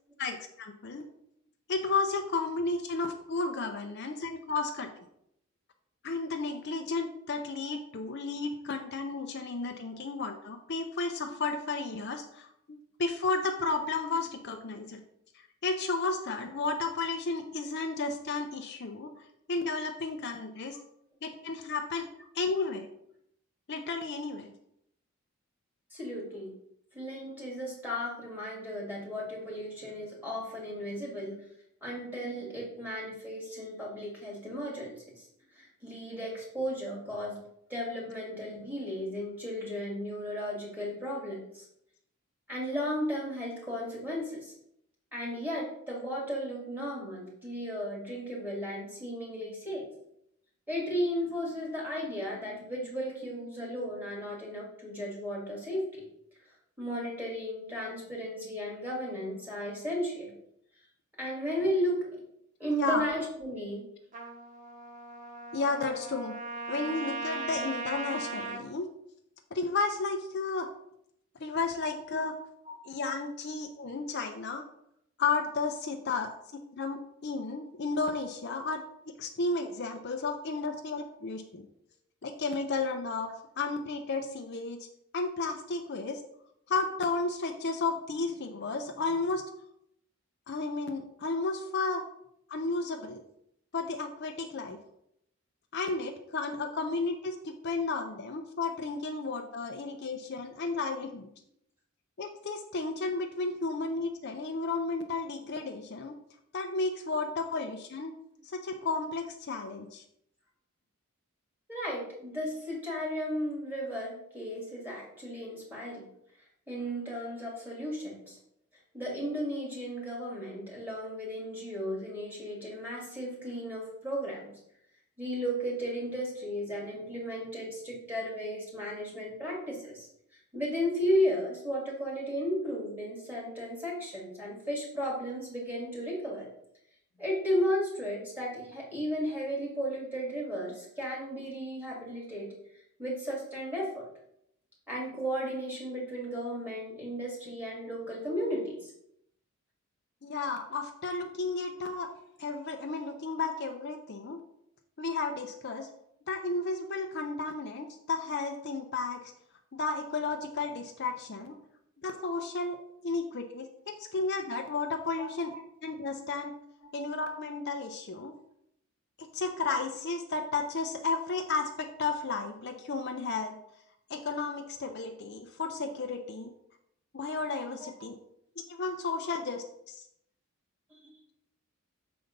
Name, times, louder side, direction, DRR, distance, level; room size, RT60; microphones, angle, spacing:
voice 1, 0.2-1.1 1.7-5.0 6.0-15.0 15.3-20.8 21.2-22.1 22.3-22.9 23.7-24.5 62.8-63.1 65.5-66.3 66.7-68.9 69.5-70.7 71.4-72.4 72.9-74.7 75.2-81.6 82.2-84.9 85.1-86.2 86.7-89.4 90.5-92.0 92.5-93.2 93.7-94.8 95.7-101.3 102.2-106.2 106.5-108.1 108.5-110.0 150.2-152.1 152.4-154.4 155.0-155.9 156.3-159.3 159.7-161.6 162.0-165.5 165.8-166.5 166.9-168.3 169.3-173.6 174.1-176.5 177.1-178.2 178.7-180.0, left 3 dB, 50° left, 5 dB, 0.5 m, -33 dB
voice 2, 25.9-26.5 26.9-31.3 31.8-35.3 35.5-37.4 37.7-41.6 42.5-44.5 45.1-49.8 50.7-56.0 56.8-60.3 61.2-62.2 62.6-63.8 72.7-72.8 111.7-116.1 116.7-118.4 118.9-124.5 125.2-130.1 130.5-136.5 137.2-142.5 143.0-144.1 144.9-148.9 165.2-165.3 177.8-177.9 180.9-181.1, equal, 10° right, -4 dB, 2.4 m, -34 dB
Trumpet, 64.1-68.6, right 3 dB, 35° right, 0.9 m, -38 dB
6.8 x 4.0 x 5.2 m, 0.75 s
head